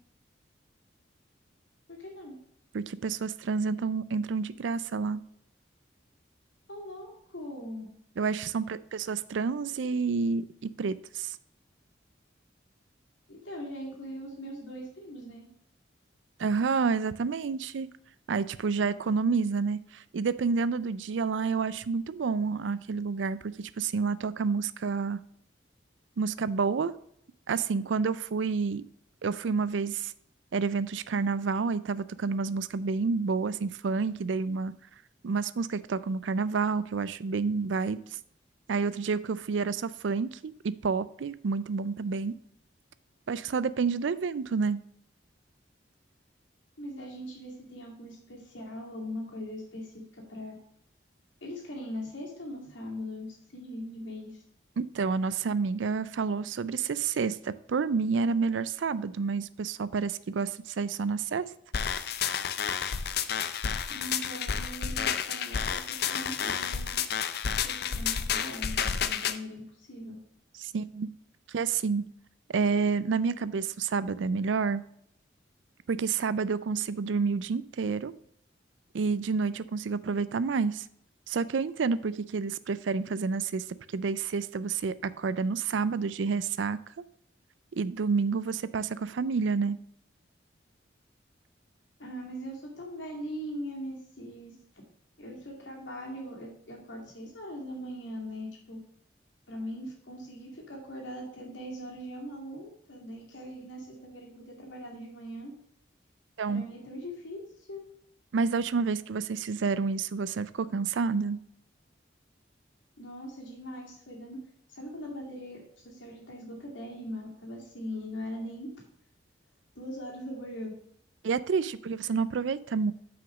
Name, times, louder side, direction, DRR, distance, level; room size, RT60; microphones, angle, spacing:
voice 1, 1.9-2.4 6.7-7.9 13.3-15.5 46.8-50.5 51.4-54.4 63.9-67.0 67.6-70.2 92.0-94.5 95.2-98.8 99.5-105.5 106.5-107.4 107.7-107.8 113.0-114.4 114.7-118.7 119.8-120.7, equal, 85° left, -1 dB, 2.2 m, -40 dB
voice 2, 2.7-5.2 8.2-11.4 16.4-17.9 18.3-25.2 26.2-26.9 27.5-28.8 29.2-30.1 30.5-34.7 35.2-38.0 38.7-42.3 43.3-44.8 54.8-61.5 70.6-71.1 71.5-72.0 72.5-74.8 75.9-78.1 78.9-80.8 81.3-83.6 83.9-86.8 87.7-89.8 106.4-106.6 108.3-111.4 121.2-122.9, right 5 dB, 80° right, 16 dB, 0.4 m, -29 dB
sound 1, 61.7-69.4, left 7 dB, 55° left, 0.5 m, -30 dB
6.2 x 4.9 x 6.1 m, 0.70 s
head